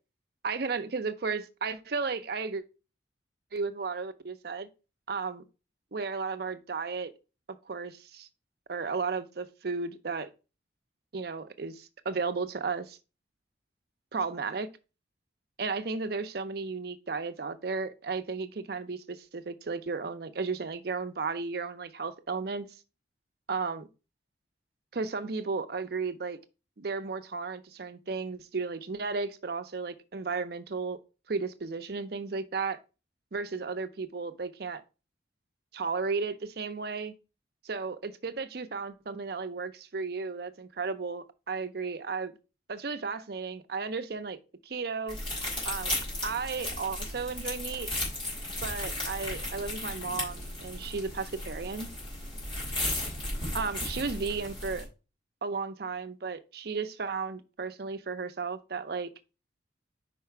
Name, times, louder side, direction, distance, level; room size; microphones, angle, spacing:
voice 1, 0.4-2.6 3.5-4.7 5.1-5.4 5.9-7.1 7.7-8.3 8.7-10.3 11.1-13.0 14.1-14.7 15.6-22.7 23.5-23.9 24.9-26.4 26.8-31.0 31.3-32.8 33.3-34.8 35.7-37.1 37.7-42.3 42.7-44.4 44.6-45.2 45.7-46.0 46.2-47.9 48.6-51.9 53.5-54.9 55.4-59.1, right 4 dB, 55° right, 0.6 m, -34 dB
sound 1, 45.1-54.8, left 1 dB, 25° left, 2.8 m, -35 dB
5.0 x 4.8 x 4.5 m
head